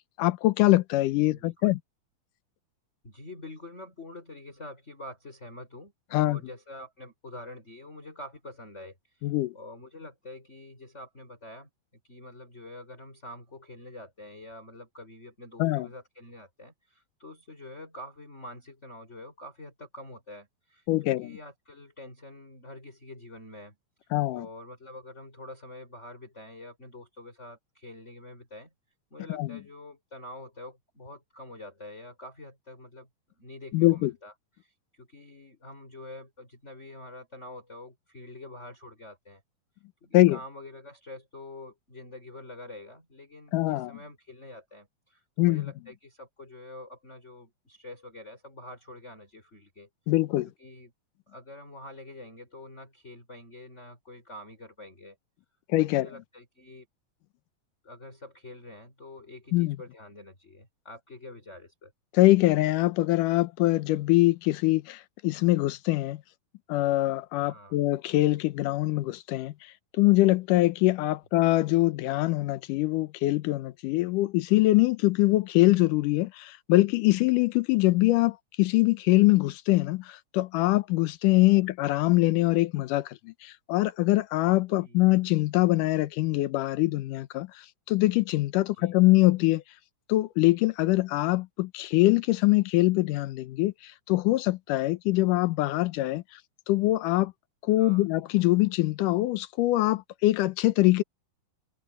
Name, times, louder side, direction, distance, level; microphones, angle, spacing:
voice 1, 0.2-1.8 6.1-6.4 9.2-9.5 15.6-15.9 20.9-21.3 24.1-24.5 29.3-29.6 33.7-34.1 40.1-40.4 43.5-44.0 45.4-45.7 50.1-50.5 55.7-56.1 59.5-59.8 62.1-66.2 66.7-69.5 70.0-87.5 87.9-89.6 90.1-96.2 96.7-97.3 97.7-101.0, left 18 dB, 80° left, 2.2 m, -23 dB
voice 2, 1.3-1.8 3.0-11.7 12.0-20.9 21.2-23.8 24.0-28.7 29.1-39.4 40.0-49.9 50.6-50.9 51.3-55.2 55.9-56.9 57.8-61.9 67.4-67.8 81.5-81.6 84.8-85.0 88.7-89.0 97.8-98.1, left 1 dB, 20° left, 6.3 m, -46 dB
omnidirectional pair, 4.0 m